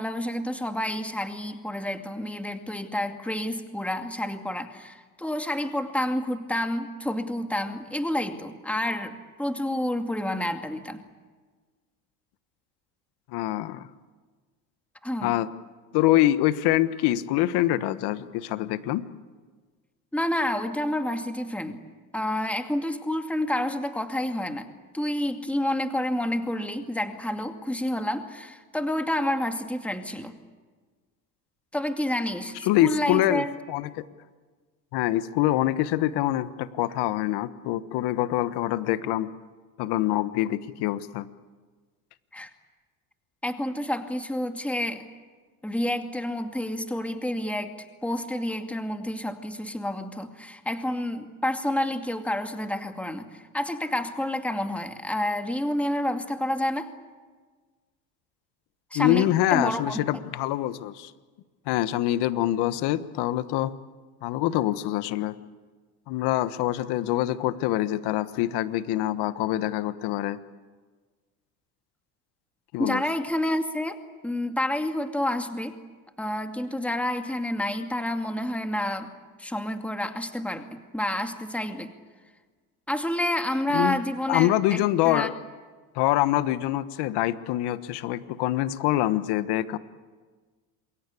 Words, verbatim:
পয়লা বৈশাখে তো সবাই শাড়ি পরে যাইতো, মেয়েদের তো এটা ক্রেজ পুরা শাড়ি পরা। তো শাড়ি পরতাম, ঘুরতাম, ছবি তুলতাম, এগুলাই তো। আর প্রচুর পরিমাণে আড্ডা দিতাম। হ্যাঁ। হ্যাঁ। আহ, তোর ওই ওই ফ্রেন্ড কি স্কুলের ফ্রেন্ড ওটা যার এর সাথে দেখলাম? না না, ওইটা আমার ভার্সিটি ফ্রেন্ড। এখন তো স্কুল ফ্রেন্ড কারোর সাথে কথাই হয় না। তুই কি মনে করে মনে করলি, যাক ভালো, খুশি হলাম। তবে ওইটা আমার ভার্সিটি ফ্রেন্ড ছিল। তবে কি জানিস, আসলে স্কুল স্কুলের লাইফের। অনেকে, হ্যাঁ স্কুলের অনেকের সাথে তেমন একটা কথা হয় না, তো তোর ওই গতকালকে হঠাৎ দেখলাম, তারপর নক দিয়ে দেখি কি অবস্থা। এখন তো সবকিছু হচ্ছে রিয়্যাক্টের মধ্যে, স্টোরিতে রিয়্যাক্ট, পোস্টে রিয়্যাক্টের মধ্যেই সবকিছু সীমাবদ্ধ। এখন পার্সোনালি কেউ কারোর সাথে দেখা করে না। আচ্ছা, একটা কাজ করলে কেমন হয়, রিইউনিয়নের ব্যবস্থা করা যায় না? সামনে হম, একটা হ্যাঁ বড় আসলে সেটা বন্ধ। ভালো বলছস। হ্যাঁ সামনে ঈদের বন্ধ আছে, তাহলে তো ভালো কথা বলছস আসলে। আমরা সবার সাথে যোগাযোগ করতে পারি যে তারা ফ্রি থাকবে কিনা বা কবে দেখা করতে পারে, কি যারা বলস? এখানে আছে উম, তারাই হয়তো আসবে। আহ, কিন্তু যারা এখানে নাই তারা মনে হয় না সময় করে আসতে পারবে বা আসতে চাইবে। আসলে আমরা উম, জীবনের আমরা দুইজন একটা। ধর ধর আমরা দুইজন হচ্ছে দায়িত্ব নিয়ে হচ্ছে সবাই একটু কনভিন্স করলাম যে দেখ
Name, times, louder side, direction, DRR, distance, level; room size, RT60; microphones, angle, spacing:
voice 1, 0.0-11.0 15.0-15.3 20.1-21.8 22.1-24.7 24.9-30.4 31.7-33.5 42.3-42.5 43.4-45.0 45.6-56.9 58.9-60.0 72.8-74.0 74.2-75.7 76.2-79.1 79.4-81.9 82.9-85.3, left 1 dB, 5° left, 6 dB, 2.3 m, -29 dB
voice 2, 13.3-13.9 15.2-15.5 15.9-19.1 32.6-34.0 34.9-39.3 39.8-41.3 58.9-61.1 61.7-63.7 64.2-65.4 66.1-70.4 72.7-73.0 83.7-84.0 84.3-85.3 85.9-89.8, left 14 dB, 65° left, 14 dB, 1.4 m, -25 dB
28.0 x 22.0 x 8.5 m, 1.4 s
supercardioid pair, 90°, 43 cm